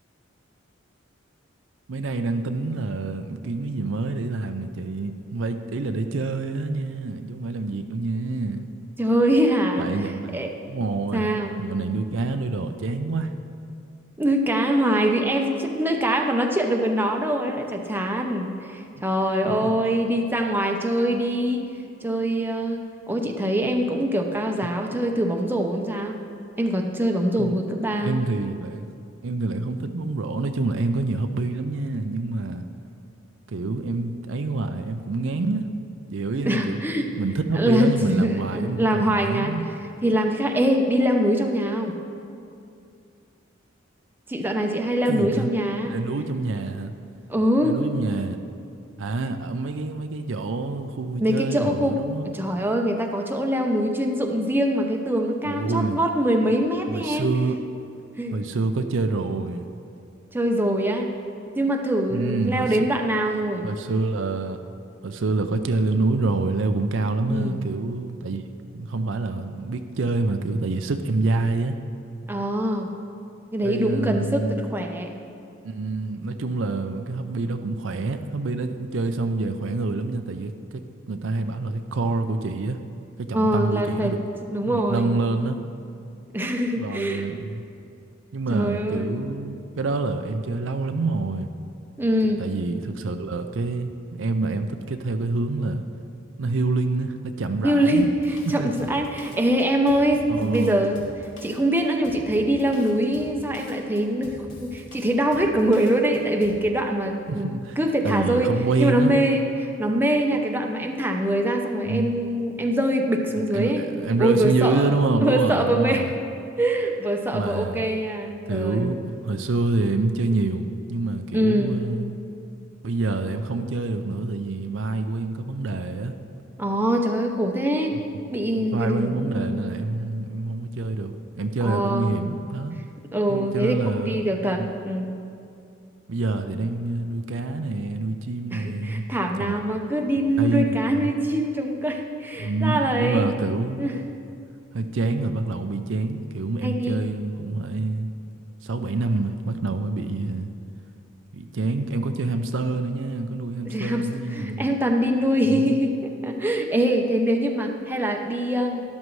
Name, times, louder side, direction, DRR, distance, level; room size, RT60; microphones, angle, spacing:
voice 1, 1.9-8.7 9.8-13.3 19.6-19.7 27.4-27.6 28.0-28.8 29.2-32.6 33.5-35.6 36.1-36.8 37.2-39.7 45.1-45.5 45.9-46.9 47.6-48.4 49.0-52.3 55.4-56.0 56.9-57.6 58.3-59.7 62.1-62.7 63.6-64.6 65.0-71.8 73.6-74.5 75.6-82.8 83.2-84.2 84.7-85.6 86.8-87.6 88.3-91.5 92.2-95.8 96.4-98.1 98.5-98.7 100.3-100.8 107.3-107.7 108.0-109.1 111.9-112.1 113.5-116.1 117.3-117.8 118.5-122.2 122.8-126.1 128.3-128.4 128.7-132.8 133.3-134.2 134.6-134.7 136.1-139.1 139.4-139.5 140.4-141.1 142.4-143.9 144.7-148.1 148.6-150.5 151.3-154.7 155.5-155.8, right 3 dB, 65° right, 8 dB, 0.5 m, -27 dB
voice 2, 9.0-9.9 10.3-10.5 11.1-11.6 14.2-21.6 22.0-26.2 26.6-28.2 36.4-37.1 37.5-39.7 40.0-41.9 44.3-45.9 47.3-47.8 51.2-52.0 52.3-57.3 58.2-58.4 60.3-61.1 61.6-63.7 67.2-67.6 72.3-72.9 73.5-75.1 83.3-84.1 84.5-85.1 86.3-87.3 88.5-89.2 92.0-92.4 97.6-101.0 101.4-108.5 108.8-113.8 114.2-114.9 115.2-116.0 116.6-118.9 121.3-121.7 126.6-127.9 128.3-129.9 131.6-132.1 133.1-135.2 138.5-143.3 143.8-144.0 146.6-147.0 153.7-158.8, right 1 dB, 10° right, 2 dB, 0.6 m, -23 dB
Drum kit, 98.0-106.6, equal, 65° left, 1.9 m, -45 dB
12.5 x 11.5 x 3.2 m, 2.5 s
head